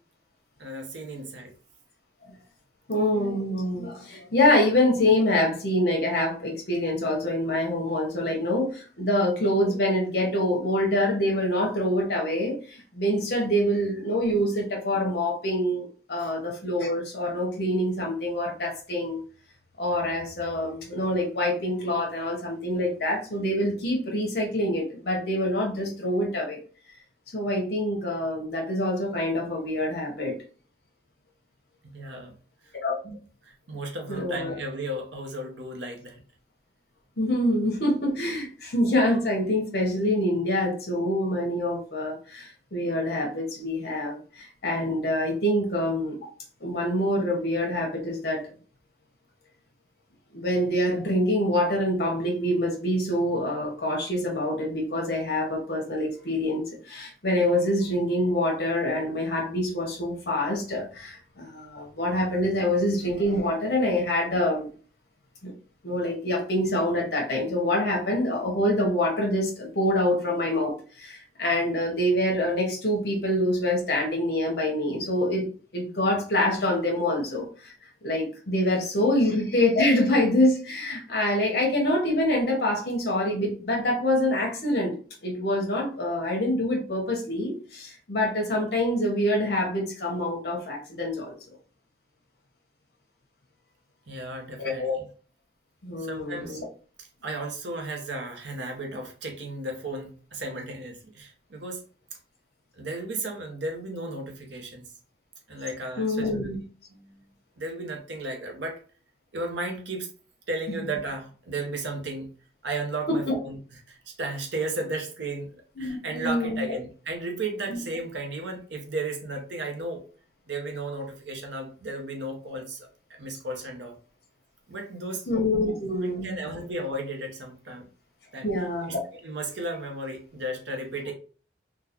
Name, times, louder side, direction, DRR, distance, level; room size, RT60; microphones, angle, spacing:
voice 1, 0.6-1.5 16.2-16.3 31.8-32.4 33.0-33.2 33.4-36.2 77.2-77.3 94.1-95.1 96.0-96.6 97.0-101.8 102.8-104.9 105.5-106.3 106.9-107.2 107.6-108.8 109.3-110.1 110.5-112.3 112.6-120.0 120.5-123.9 124.7-125.3 126.0-127.9 128.3-128.5 128.8-131.1, right 2 dB, 80° right, 3 dB, 0.8 m, -34 dB
voice 2, 2.9-19.2 19.8-26.6 27.3-30.3 32.8-32.9 34.1-34.5 37.2-46.2 46.6-48.5 50.3-64.7 65.4-65.5 65.8-77.7 78.0-85.0 85.2-91.3 94.6-95.0 95.8-96.6 106.0-106.6 113.1-113.3 115.8-116.7 125.3-126.3 128.4-129.0, left 1 dB, 60° left, 0 dB, 0.9 m, -26 dB
3.8 x 2.3 x 2.8 m, 0.39 s
head